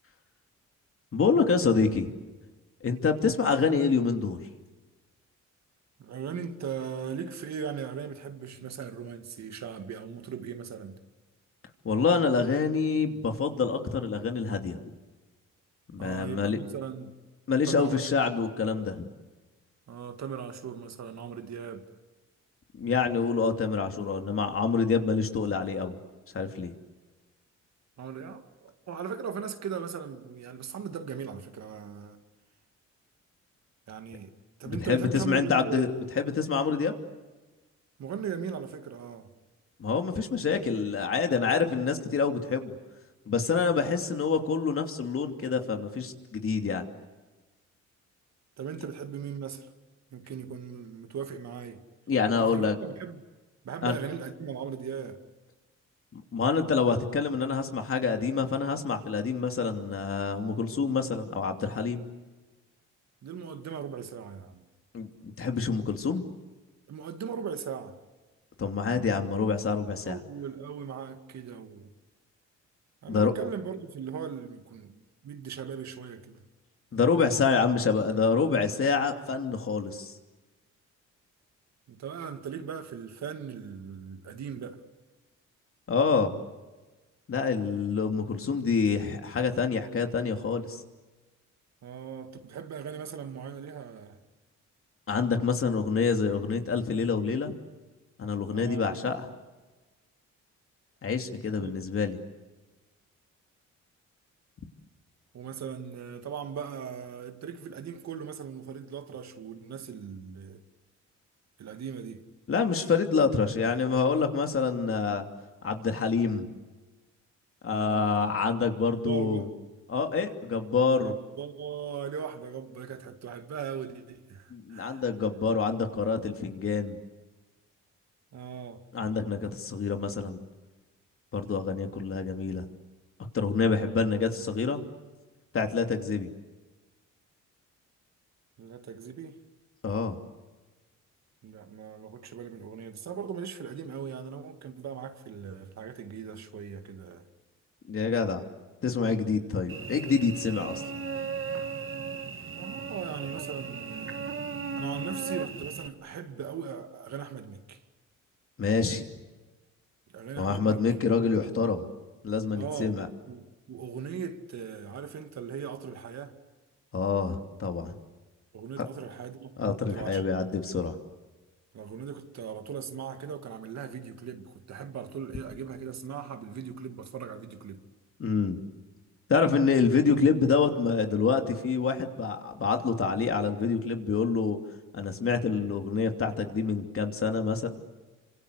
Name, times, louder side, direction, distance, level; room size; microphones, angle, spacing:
voice 1, 1.1-2.1 2.8-4.4 11.8-14.8 15.9-16.6 17.5-19.1 22.8-26.0 26.3-26.7 34.7-35.9 36.2-36.9 39.8-42.8 43.3-46.8 52.1-52.8 53.8-54.0 56.1-62.0 64.9-65.1 65.4-66.2 68.6-70.2 73.1-73.3 76.9-80.1 85.9-86.3 87.3-90.8 95.1-97.5 98.2-99.3 101.0-102.2 112.5-115.2 115.6-116.5 117.6-119.5 119.9-121.1 124.5-127.0 128.9-130.4 131.3-132.6 133.3-134.8 135.5-136.3 139.8-140.2 147.9-148.4 148.8-150.8 158.6-159.0 160.4-161.8 162.2-163.1 166.9-168.0 168.8-168.9 169.6-170.9 178.2-178.6 179.3-184.6 184.9-187.7, left 5 dB, 45° left, 2.9 m, -27 dB
voice 2, 6.0-11.0 16.0-17.2 17.6-18.1 19.9-21.9 28.0-32.2 33.9-34.3 34.6-35.8 36.7-36.8 38.0-39.3 48.6-49.7 50.1-51.9 52.4-53.3 53.6-55.2 63.2-64.6 66.9-68.0 70.0-71.9 73.0-76.4 81.9-84.8 91.8-94.2 98.5-98.9 101.6-101.7 105.3-110.6 111.6-112.3 117.7-118.3 118.8-119.5 120.5-125.1 128.3-128.8 138.6-139.4 141.4-147.3 152.5-154.4 154.8-157.8 160.1-161.2 162.6-166.4 168.5-169.6 169.9-170.4 171.7-177.8, right 7 dB, 60° right, 2.4 m, -39 dB
Cricket / Buzz, 149.7-155.9, right 5 dB, 40° right, 1.8 m, -36 dB
28.0 x 25.5 x 8.3 m
cardioid pair, 90°, 30 cm